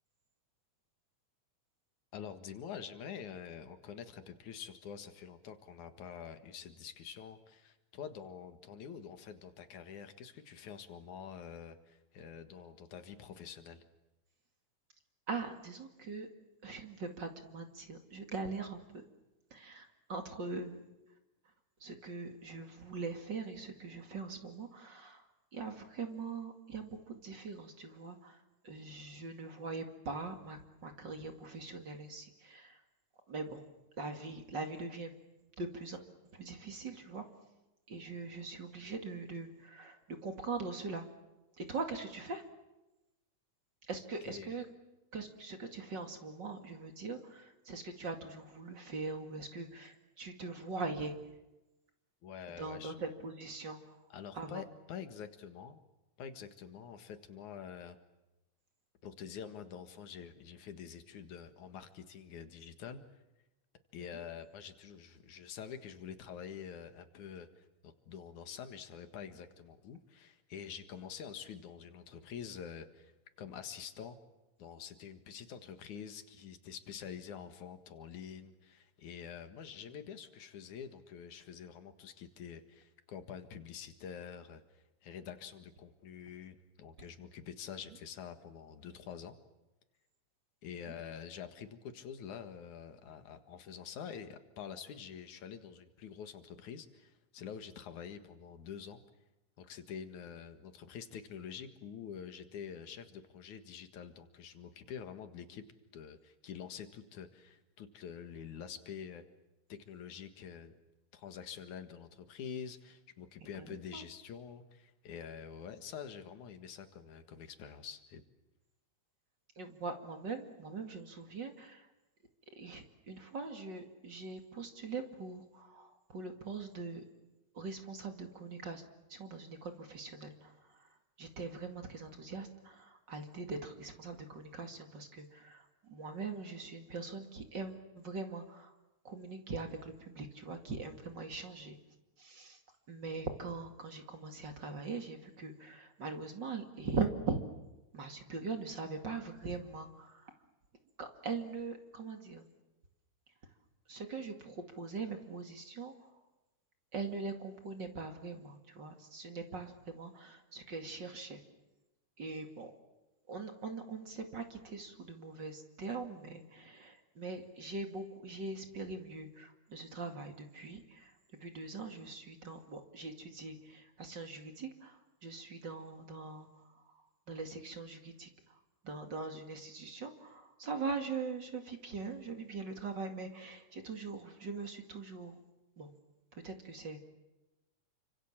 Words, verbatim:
Alors dis-moi, j'aimerais euh, en connaître un peu plus sur toi. Ça fait longtemps qu'on n'a pas eu cette discussion. Toi, dans, t'en es où en fait dans ta carrière? Qu'est-ce que tu fais en ce moment euh, euh, dans, dans ta vie professionnelle? Ah, disons que je ne vais pas te mentir, je galère un peu entre ce que je voulais faire et ce que je fais en ce moment. Il y a vraiment, il y a beaucoup de différences, tu vois. Je ne voyais pas ma, ma carrière professionnelle ainsi. Mais bon, la vie, la vie devient de plus en plus difficile, tu vois. Et je, je suis obligée de, de, de comprendre cela. Et toi, qu'est-ce que tu fais? Est-ce que, est-ce que, Ok. que ce que tu fais en ce moment, je veux dire, c'est ce que tu as toujours voulu faire ou est-ce que tu te voyais Ouais, dans, ouais. dans je- cette position Alors pas avant? pas exactement, pas exactement. En fait, moi, euh, pour te dire, moi d'enfant, j'ai j'ai fait des études euh, en marketing euh, digital. Et Mhm. euh, moi, j'ai toujours, je, je savais que je voulais travailler euh, un peu dans, dans, dans ça, mais je savais pas exactement où. Et j'ai commencé ensuite dans une entreprise euh, comme assistant. Donc, c'était une petite entreprise qui était spécialisée en vente en ligne. Et euh, moi, j'aimais bien ce que je faisais. Donc, euh, je faisais vraiment tout ce qui était campagne publicitaire, euh, rédaction de contenu. Donc, euh, je m'occupais de ça. J'ai fait ça pendant deux, trois ans. Et Mhm. euh, j'ai appris beaucoup de choses là euh, à- à- en faisant ça. Et par la suite, j'ai, je suis allé dans une plus grosse entreprise. C'est là où j'ai travaillé pendant deux ans. Donc c'était une, euh, une entreprise technologique où euh, j'étais euh, chef de projet digital. Donc je m'occupais vraiment de l'équipe de- qui lançait tout, euh, tout le- les- l'aspect euh, technologique euh, transactionnel de l'entreprise. Je m'occupais un peu des Intéressant. gestions. Et euh, ouais, ça, j'ai vraiment aimé ça comme, euh, comme expérience. Et Et moi, moi-même, moi-même, je me souviens, et une fois, je, j'ai postulé pour, pour le poste de responsable de communication dans une école professionnelle. J'étais vraiment très enthousiaste à l'idée d'être responsable de communication parce que moi-même, je suis une personne qui aime vraiment communiquer avec le public, tu vois, qui aime vraiment échanger. Mais quand, quand j'ai commencé à travailler, j'ai vu que malheureusement, et ma supérieure ne savait pas vraiment, quand elle ne, comment dire, ce que je proposais, mes propositions, elle ne les comprenait pas vraiment, tu vois. Ce n'est pas vraiment ce qu'elle cherchait. Et bon, on, on, on ne s'est pas quitté sous de mauvais termes, mais Mais j'ai beaucoup, j'ai espéré mieux de ce travail. Depuis, depuis deux ans, je suis dans, bon, j'ai étudié la science juridique. Je suis dans, dans, dans les sections juridiques dans, dans une institution. Ça va, je, je vis bien, je vis bien le travail, mais j'ai toujours, je me suis toujours, bon, peut-être que c'est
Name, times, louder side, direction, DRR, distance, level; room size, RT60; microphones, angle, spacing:
voice 1, 2.1-13.8 44.3-44.5 52.2-52.9 54.1-55.8 56.2-58.0 59.0-63.0 63.9-73.1 73.4-74.2 74.6-89.3 90.6-99.0 99.6-105.6 105.9-109.2 109.7-110.7 111.1-118.2, left 7 dB, 90° left, 8 dB, 3.2 m, -47 dB
voice 2, 15.3-16.3 16.6-19.0 19.5-20.8 21.8-25.2 25.5-32.8 33.3-33.6 34.0-35.1 35.6-36.0 36.3-37.2 37.9-41.0 41.6-42.4 43.9-44.7 45.1-51.2 52.6-53.8 54.3-54.6 113.6-114.0 119.6-121.9 122.5-127.0 127.5-128.8 129.1-130.8 131.2-138.7 139.0-141.8 142.2-142.6 142.9-147.4 147.9-150.3 151.0-152.5 153.9-155.9 156.9-161.4 162.2-162.7 163.3-171.1 171.4-178.3 178.8-185.4 185.8-185.9 186.3-187.0, right 4 dB, 40° right, 5 dB, 2.7 m, -42 dB
29.5 x 25.5 x 7.4 m, 1.0 s
omnidirectional pair, 3.3 m